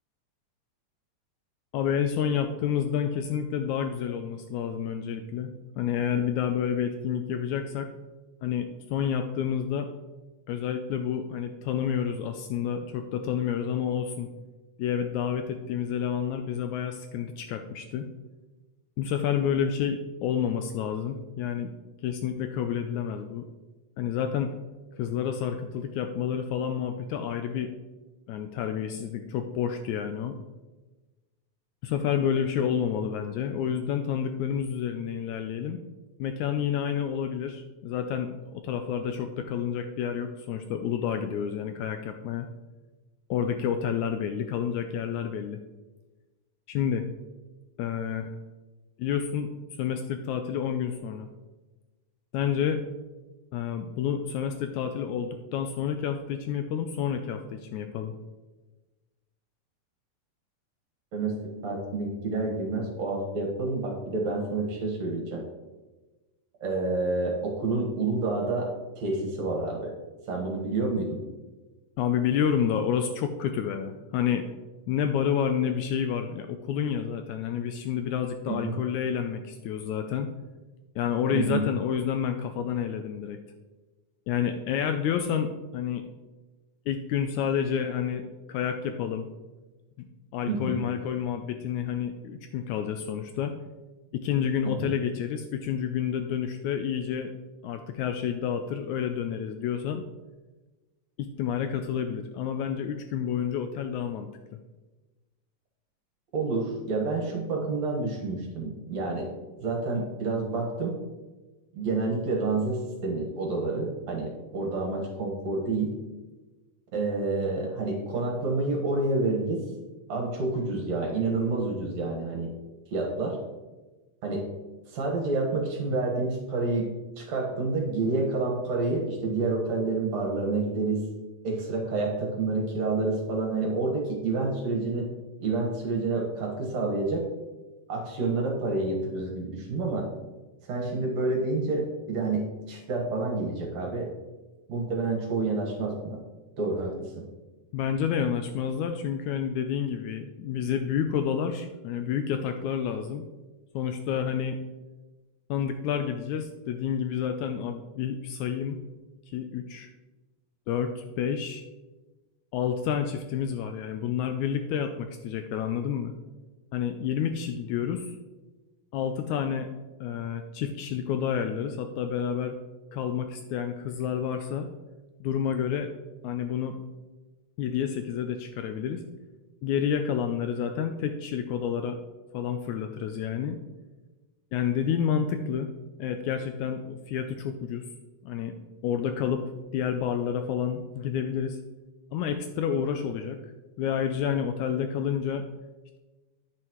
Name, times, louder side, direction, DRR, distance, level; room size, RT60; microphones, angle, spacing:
voice 1, 1.7-5.5 5.8-7.9 8.4-9.9 10.5-14.3 14.8-18.1 19.0-21.7 22.0-23.5 24.0-24.5 24.9-27.7 28.3-30.4 31.8-35.8 36.2-42.5 43.3-45.6 46.7-47.1 47.8-48.4 49.0-51.3 52.3-52.8 53.5-58.1 72.0-74.4 74.9-80.3 81.0-83.4 84.3-86.0 86.9-88.2 88.5-89.3 90.0-90.1 90.3-93.5 94.1-97.3 97.6-100.1 101.2-104.6 147.7-153.3 153.7-154.6 155.5-158.8 159.3-159.9 160.7-161.6 162.5-166.1 166.7-168.2 168.9-169.7 170.0-172.6 172.9-174.7 175.2-175.9 176.2-176.8 177.6-179.0 179.6-182.0 182.3-183.6 184.5-185.7 186.0-187.8 188.2-188.5 188.8-191.6 192.1-193.5 193.8-195.4, left 8 dB, 80° left, 7 dB, 1.8 m, -29 dB
voice 2, 61.6-65.4 66.6-69.9 70.3-71.2 78.5-78.8 81.3-81.7 90.5-90.8 94.6-94.9 106.3-109.3 109.6-110.9 111.7-116.0 116.9-119.6 120.1-122.5 122.9-123.4 124.2-124.5 124.9-131.1 131.4-135.1 135.4-137.3 137.9-140.1 140.7-144.1 144.7-146.2 146.6-147.3, right 3 dB, 60° right, -1 dB, 2.5 m, -29 dB
9.8 x 9.3 x 3.0 m, 1.2 s
omnidirectional pair, 3.7 m